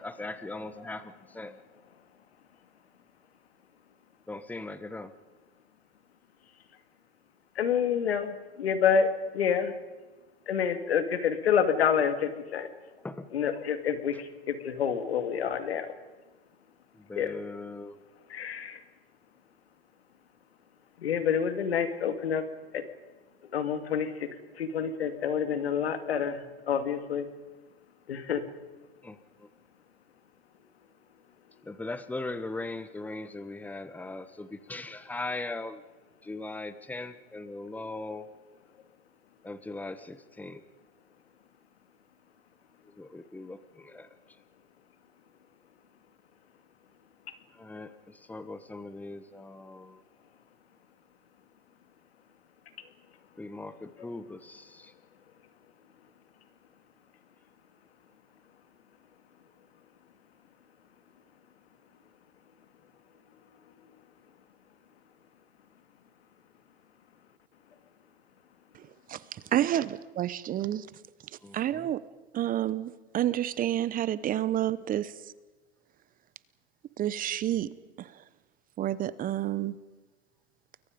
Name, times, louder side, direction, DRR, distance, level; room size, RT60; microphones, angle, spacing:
voice 1, 0.0-1.5 4.3-5.1 13.0-13.3 17.1-17.9 29.0-29.2 31.7-35.8 36.2-38.3 39.4-40.6 43.0-44.1 47.6-47.9 48.3-50.0 53.4-54.9 71.4-71.9, left 2 dB, 5° left, 12 dB, 1.2 m, -39 dB
voice 2, 7.6-9.1 9.3-9.7 10.5-12.7 13.3-15.9 17.2-17.3 18.3-18.8 21.0-22.4 22.7-22.8 23.5-24.3 24.6-26.4 26.7-27.3 28.1-28.4, left 7 dB, 85° left, 9 dB, 2.5 m, -28 dB
voice 3, 69.5-70.8 71.5-72.0 72.3-75.1 77.0-77.7 78.8-79.7, right 12 dB, 30° right, 17 dB, 0.9 m, -29 dB
29.0 x 22.5 x 5.2 m, 1.3 s
hypercardioid pair, 115°, 30 cm